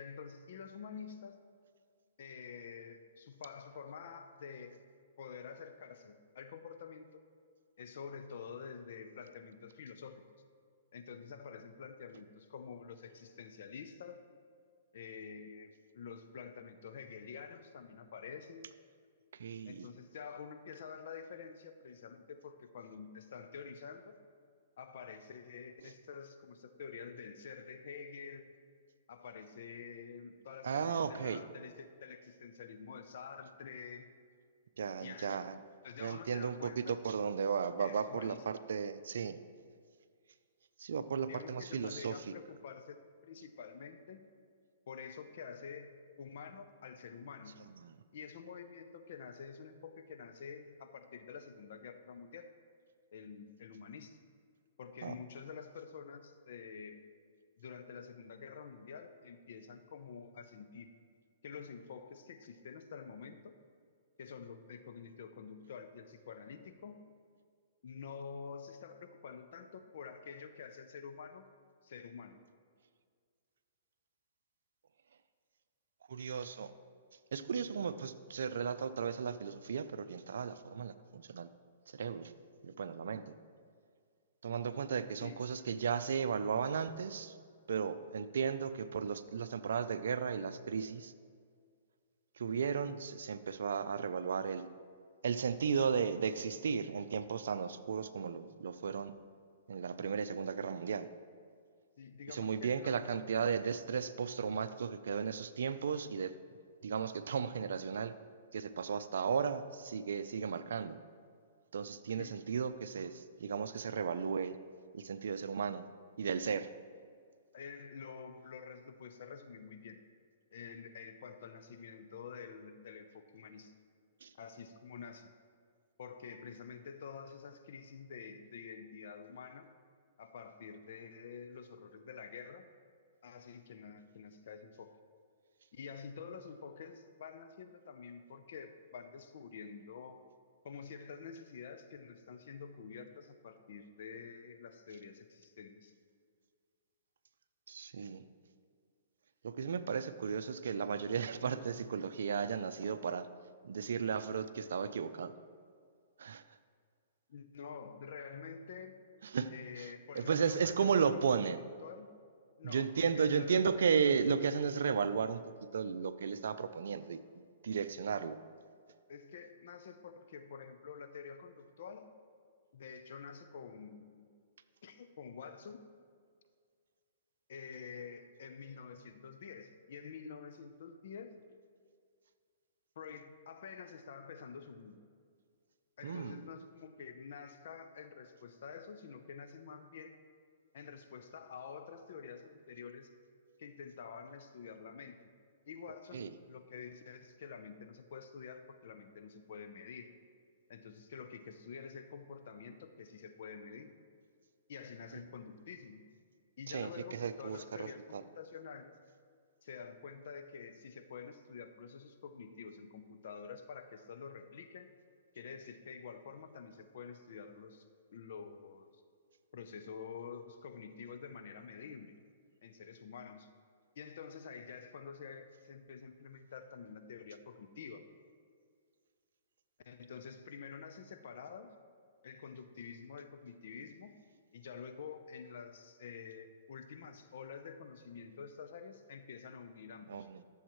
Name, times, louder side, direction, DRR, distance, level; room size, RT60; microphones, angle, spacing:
voice 1, 0.0-1.4 2.2-4.8 5.2-7.2 7.8-10.2 10.9-14.2 14.9-18.7 19.7-24.1 24.8-28.5 29.1-34.1 35.0-35.4 35.8-37.0 37.8-38.4 41.3-44.2 44.9-47.6 48.1-52.5 53.1-54.2 54.8-57.1 57.6-60.9 61.4-63.5 64.2-67.0 67.8-71.5 71.8-72.4 85.2-85.4 102.0-103.4 112.2-112.4 117.5-120.0 120.5-123.7 124.4-125.3 126.0-129.7 130.2-132.6 133.2-134.9 135.7-140.2 140.6-145.9 157.3-159.0 159.5-161.3 161.8-162.1 162.6-163.9 169.1-172.1 172.7-174.3 174.8-175.8 177.5-181.4 183.0-185.0 186.0-190.2 190.7-193.1 193.6-195.2 195.7-200.2 200.7-203.9 204.7-206.0 206.6-208.9 209.6-214.9 215.3-217.8 218.1-218.9 219.5-222.2 222.6-223.5 224.0-228.0 229.9-231.7 232.2-234.1 234.5-240.1, left 6 dB, 65° left, 9 dB, 0.7 m, -48 dB
voice 2, 19.4-19.9 30.6-31.4 34.8-35.6 36.0-39.4 40.8-42.2 47.8-48.0 55.0-55.2 76.1-76.7 77.3-81.5 81.9-82.3 82.6-83.3 84.4-87.3 87.7-91.1 92.4-94.7 95.2-99.1 99.7-101.1 102.3-106.4 106.8-108.1 108.5-111.0 111.7-114.6 114.9-115.8 116.2-116.7 124.2-124.3 147.7-148.2 149.4-153.3 153.6-155.3 156.2-156.4 159.3-159.5 159.8-159.9 160.1-161.6 162.6-165.4 165.7-167.2 167.6-168.4 186.0-186.5 196.1-196.3 206.7-208.2 240.1-240.4, right 6 dB, 75° right, 13 dB, 0.5 m, -34 dB
14.5 x 7.2 x 3.1 m, 2.1 s
hypercardioid pair, 135°, 0 cm